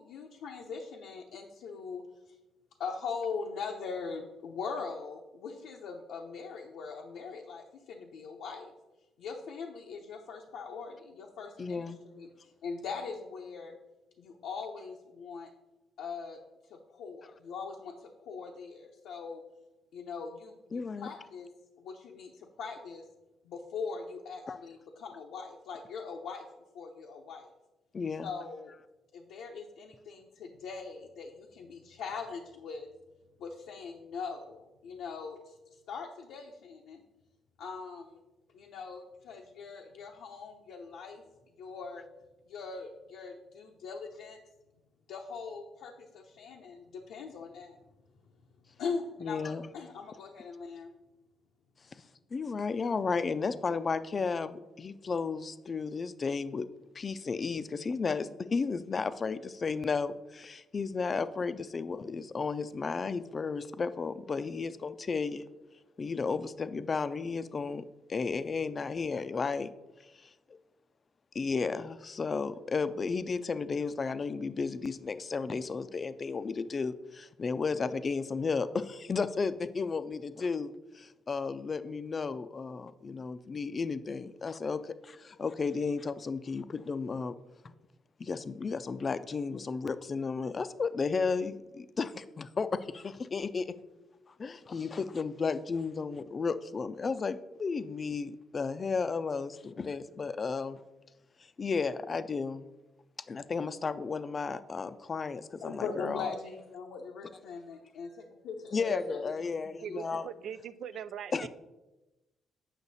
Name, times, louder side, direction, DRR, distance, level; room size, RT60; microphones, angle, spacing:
voice 1, 0.0-2.4 2.8-8.7 9.2-13.8 14.2-15.5 16.0-16.4 16.7-19.4 19.9-21.5 21.8-23.0 23.4-26.5 26.7-27.5 28.2-28.7 29.1-32.9 33.4-35.6 35.9-37.0 37.6-38.2 38.5-41.2 41.6-42.0 42.5-44.4 45.1-47.8 48.8-50.9 52.0-52.1 105.6-109.5 109.8-110.2, left 5 dB, 85° left, 0 dB, 0.8 m, -41 dB
voice 2, 11.6-12.0 20.7-21.1 24.4-24.6 27.9-28.3 49.2-49.7 51.9-52.0 52.3-56.7 56.9-65.5 66.0-69.7 70.0-70.3 71.3-87.3 87.6-87.7 88.2-93.7 94.3-100.8 101.4-102.7 103.3-106.3 108.7-110.3 111.3-111.5, left 4 dB, 40° left, 13 dB, 0.5 m, -33 dB
voice 3, 109.8-111.5, right 8 dB, 70° right, 14 dB, 0.4 m, -41 dB
8.1 x 5.8 x 4.1 m, 1.0 s
cardioid pair, 90°, 0 cm